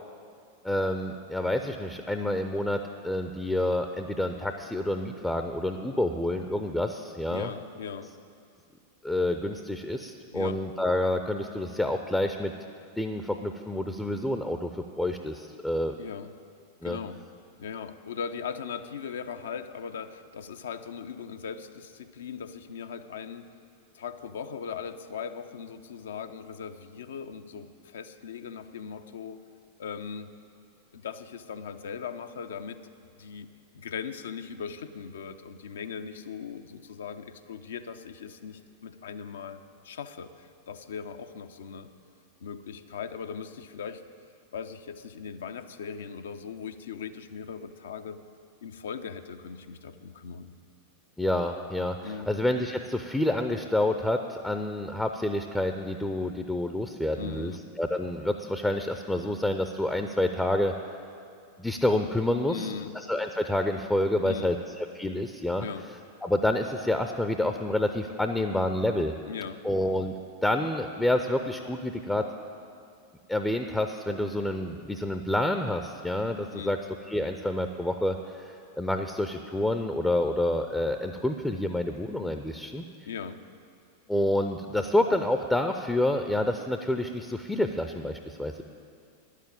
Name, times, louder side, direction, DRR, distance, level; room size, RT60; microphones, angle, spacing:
voice 1, 0.6-7.5 9.0-12.5 13.0-16.0 16.8-17.0 51.2-57.5 57.8-60.7 61.6-65.6 66.2-69.2 69.6-70.1 70.4-72.3 73.3-76.8 77.1-82.8 84.1-88.6, left 1 dB, 5° left, 6 dB, 0.5 m, -28 dB
voice 2, 7.3-8.1 10.3-10.6 16.0-16.3 16.8-17.2 17.6-23.5 23.9-29.4 29.8-30.3 30.9-32.8 33.2-33.5 33.7-41.9 42.4-44.0 44.5-48.2 48.6-50.5 52.0-52.3 57.1-57.6 62.5-62.9 64.2-64.6 65.6-65.9 69.3-69.6 76.5-76.8 83.1-83.4, left 6 dB, 65° left, 9 dB, 0.6 m, -39 dB
10.5 x 7.5 x 8.8 m, 2.3 s
figure-of-eight pair, 90°, 0 cm